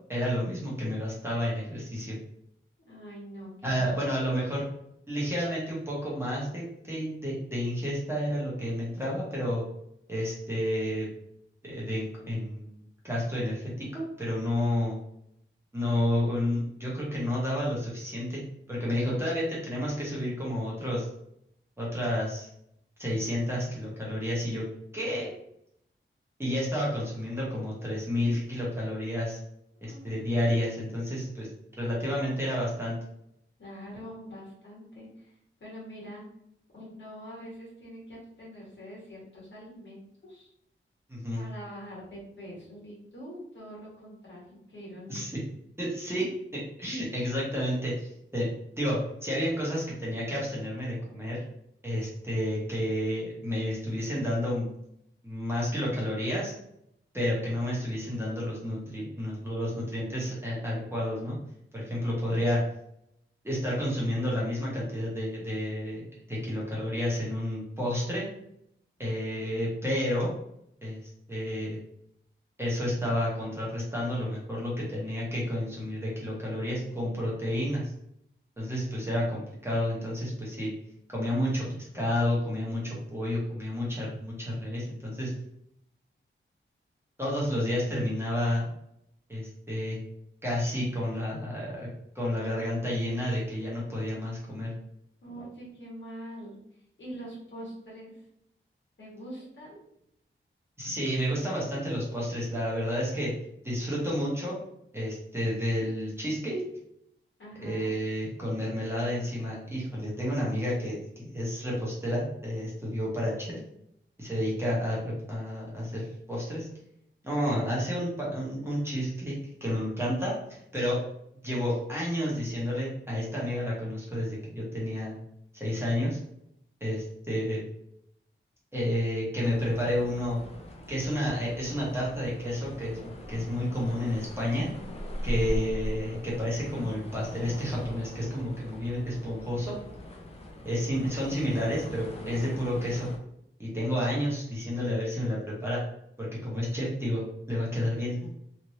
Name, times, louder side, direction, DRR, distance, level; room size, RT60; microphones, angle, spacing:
voice 1, 0.1-2.2 3.6-4.6 5.1-6.6 6.9-9.6 10.1-11.1 11.6-12.8 13.0-13.6 13.9-15.0 15.7-18.4 18.7-21.1 21.8-22.5 23.0-24.6 24.9-25.3 26.4-29.4 29.8-31.5 31.8-33.0 41.1-41.4 45.1-45.3 45.8-46.3 46.5-48.5 48.8-51.4 51.8-54.7 55.2-56.5 57.1-61.4 61.7-62.6 63.4-68.2 69.0-70.3 70.8-71.8 72.6-77.9 78.6-80.7 81.1-85.3 87.2-88.7 89.3-90.0 90.4-91.9 92.1-94.7 100.8-103.3 103.6-104.6 104.9-106.6 107.6-113.6 114.2-116.7 117.2-121.0 121.4-125.2 125.5-126.2 126.8-127.6 128.7-130.4 130.9-133.0 133.3-134.7 135.2-139.8 140.6-143.1 143.6-145.8 146.2-148.3, equal, 10° right, -5 dB, 1.0 m, -30 dB
voice 2, 2.9-4.0 29.8-30.2 33.6-36.2 36.7-40.5 41.3-45.3 95.2-98.2 99.0-99.8 107.4-107.9 114.3-114.4, equal, 65° left, -6 dB, 1.5 m, -44 dB
sound 1, 129.4-143.2, equal, 30° left, 0.5 m, -40 dB
3.1 x 2.6 x 2.7 m, 0.75 s
wide cardioid pair, 135°, 21 cm